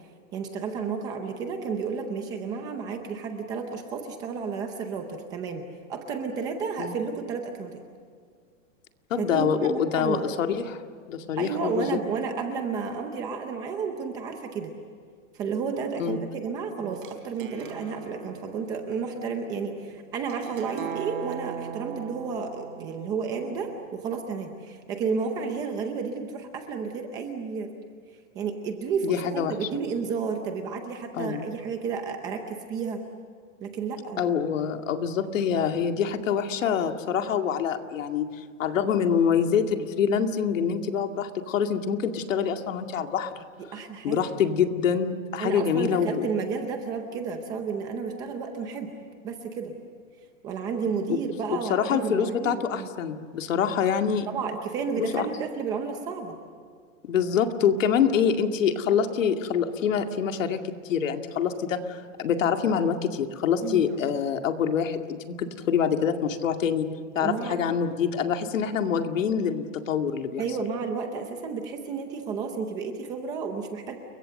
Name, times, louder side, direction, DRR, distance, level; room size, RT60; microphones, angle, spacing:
voice 1, 0.3-7.8 9.2-10.3 11.4-14.7 15.3-27.7 28.3-33.0 33.6-34.3 43.6-44.3 45.4-48.9 49.2-49.7 50.4-52.9 54.3-56.4 63.6-63.8 67.2-67.6 70.4-74.0, right 5 dB, 10° right, 5 dB, 0.6 m, -32 dB
voice 2, 9.1-10.8 11.1-12.0 16.0-16.2 29.0-29.7 31.1-31.4 34.2-43.3 44.0-46.3 51.1-51.2 51.5-54.3 55.0-55.3 57.0-66.9 67.2-70.4, left 7 dB, 70° left, 5 dB, 2.3 m, -26 dB
sound 1, 16.8-24.5, right 8 dB, 40° right, 4.0 m, -40 dB
29.5 x 23.5 x 6.6 m, 2.1 s
supercardioid pair, 180°, 40 cm